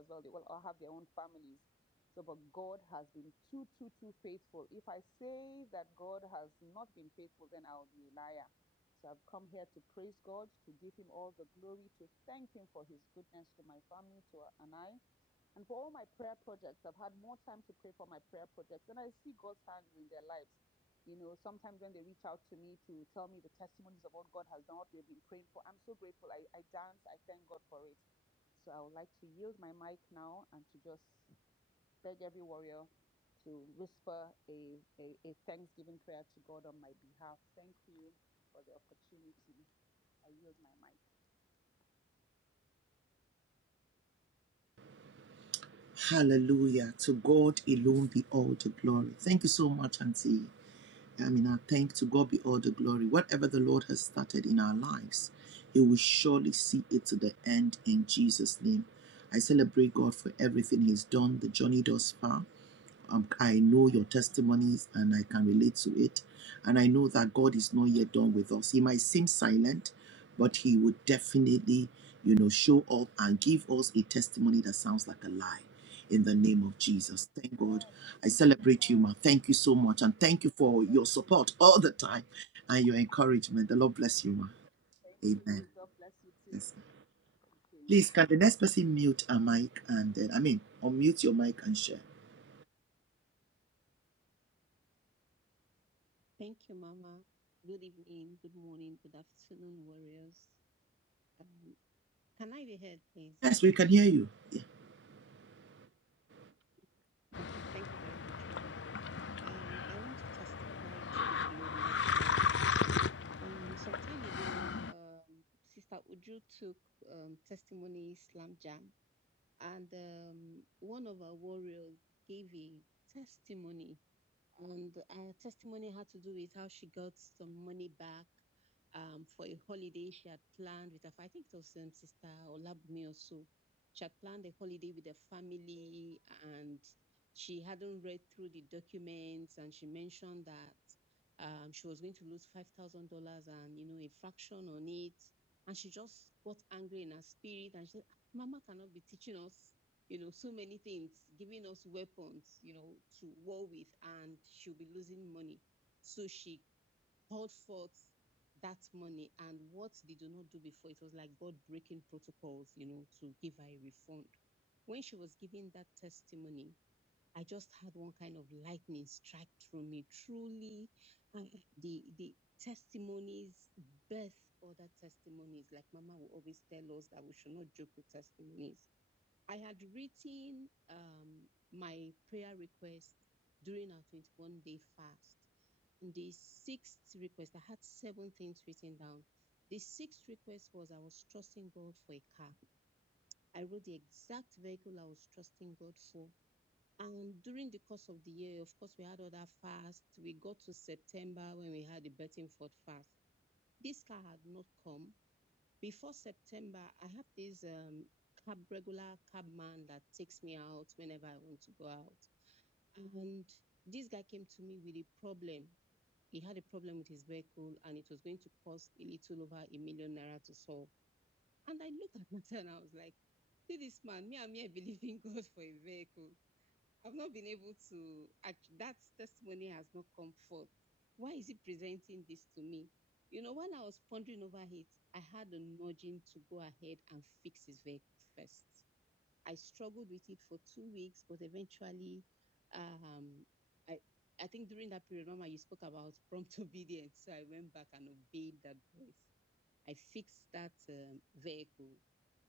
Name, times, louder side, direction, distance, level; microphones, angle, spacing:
voice 1, 0.0-1.6 2.2-8.5 9.0-15.0 15.6-20.5 21.1-27.9 28.7-31.0 31.3-31.4 32.0-32.9 33.5-38.1 38.5-38.8 39.1-39.6 40.2-41.0 64.2-64.6 67.8-68.0 68.3-68.5 77.4-78.3 78.5-79.1 80.9-81.1 85.0-86.7 87.4-88.5, left 1 dB, 25° left, 2.1 m, -54 dB
voice 2, 46.0-50.5 51.2-58.9 59.1-62.5 63.1-77.2 77.6-84.5 85.2-85.6 86.5-86.6 87.9-92.0 103.4-104.6, right 5 dB, 70° right, 0.5 m, -28 dB
voice 3, 96.4-97.2 97.6-100.5 101.4-101.8 102.4-103.4 107.4-108.8 109.4-110.5 110.8-112.6 113.4-118.9 119.6-122.0 122.3-122.8 123.1-124.0 124.5-128.3 128.9-133.5 133.9-136.9 137.3-140.7 141.4-145.3 145.7-148.0 148.3-149.7 150.1-155.6 156.0-156.6 157.3-157.9 158.6-164.3 164.9-166.7 167.3-178.9 179.5-183.1 183.6-185.3 186.0-189.2 189.7-192.6 193.5-196.3 197.0-203.0 203.8-205.1 205.8-208.1 208.5-212.2 212.4-212.6 212.9-213.6 213.9-215.8 216.3-220.9 221.6-223.1 223.7-226.4 227.0-230.7 231.2-232.9 233.3-234.9 235.1-238.0 238.4-238.6 239.4-242.2 242.7-243.4 243.9-244.0 244.4-249.1 249.8-252.0, right 1 dB, 35° right, 4.2 m, -52 dB
sound 1, 107.3-114.9, left 6 dB, 80° left, 0.7 m, -36 dB
head